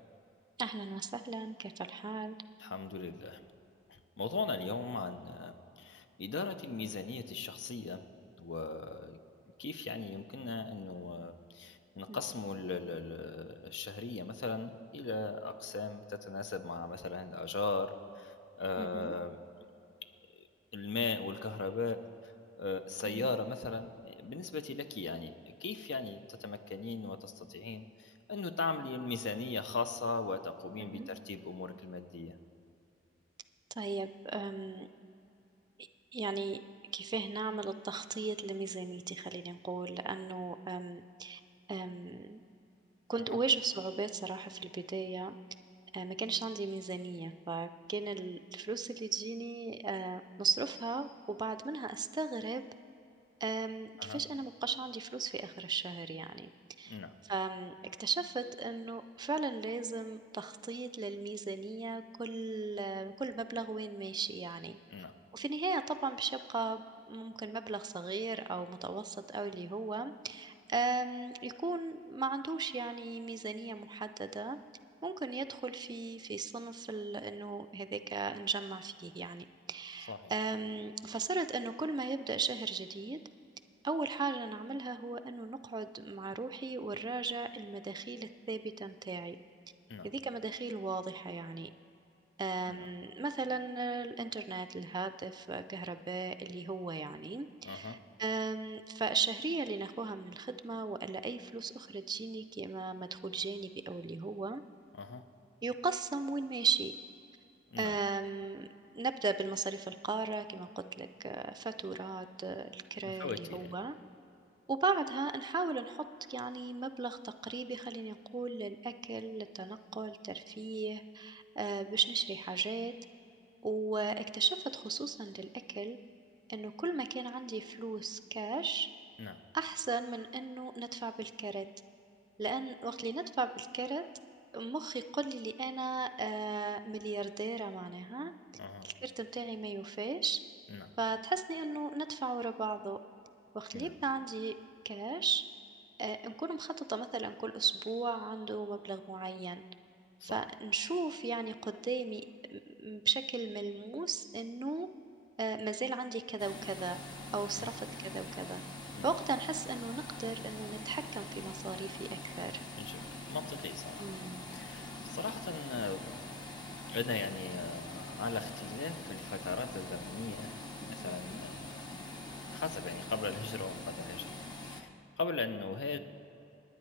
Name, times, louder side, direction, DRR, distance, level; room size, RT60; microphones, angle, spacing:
voice 1, 0.6-2.4 12.1-12.2 18.8-19.1 23.1-23.3 30.8-31.1 33.8-34.9 36.1-36.6 36.9-41.4 41.7-42.4 43.1-45.4 45.9-52.6 53.4-56.5 56.8-57.0 57.2-57.7 58.0-64.8 65.3-66.8 67.1-74.6 75.0-83.2 83.8-89.4 90.0-91.7 92.4-104.6 105.6-106.9 107.8-108.7 108.9-114.0 114.7-122.9 123.6-126.0 126.5-128.9 129.5-131.7 132.4-134.0 134.5-138.3 138.8-140.4 141.0-143.0 143.5-144.5 144.8-145.4 146.0-149.6 150.2-152.2 152.5-154.9 155.4-157.0 157.3-158.6 159.0-162.5 164.0-164.4 171.0-171.4, right 4 dB, 25° right, 11 dB, 0.4 m, -37 dB
voice 2, 2.6-3.4 3.9-8.0 8.4-9.2 9.6-19.4 20.4-20.5 20.7-22.0 22.6-25.3 25.6-32.3 43.2-43.4 54.0-54.2 56.9-57.1 64.9-65.1 80.1-80.3 89.9-90.1 92.7-92.9 97.6-98.0 104.9-105.2 107.7-107.9 113.0-113.7 129.2-129.4 138.6-138.9 140.7-140.9 143.7-143.9 150.2-150.4 157.6-157.7 158.9-159.1 162.8-164.1 164.5-166.2 166.9-171.7 172.5-174.4 174.6-174.9 175.2-176.0, left 4 dB, 85° left, 10 dB, 0.6 m, -38 dB
sound 1, 156.4-174.8, left 1 dB, 25° left, 0.9 m, -45 dB
27.5 x 9.6 x 3.2 m, 2.8 s
head